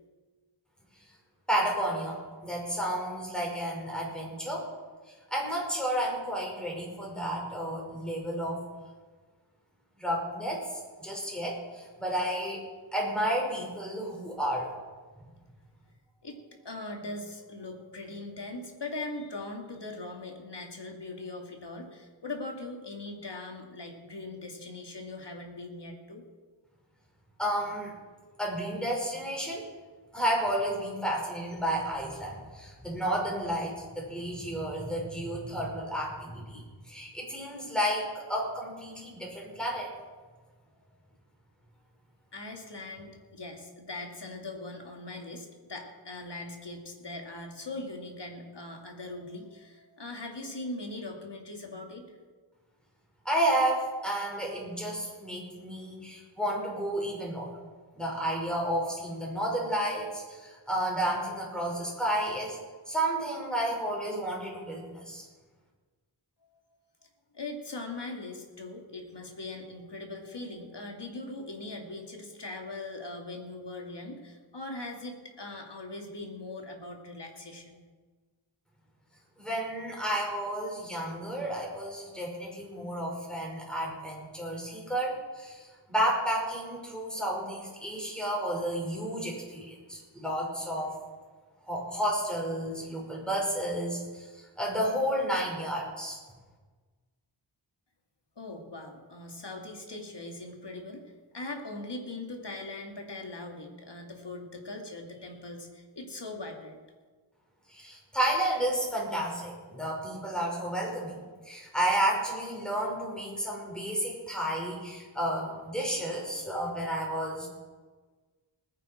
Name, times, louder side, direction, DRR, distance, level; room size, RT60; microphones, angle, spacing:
voice 1, 1.5-4.7 5.1-8.6 10.0-12.6 12.9-14.7 27.4-27.9 28.4-29.7 30.1-39.9 53.3-57.5 58.0-62.6 62.9-65.3 79.4-90.9 91.7-96.2 107.7-117.5, right 1 dB, ahead, -3 dB, 5.2 m, -31 dB
voice 2, 16.2-26.2 42.3-52.1 67.3-77.8 98.4-101.0 101.3-106.8, left 2 dB, 65° left, 2 dB, 2.4 m, -40 dB
20.5 x 10.0 x 4.5 m, 1.4 s
wide cardioid pair, 55°, 45 cm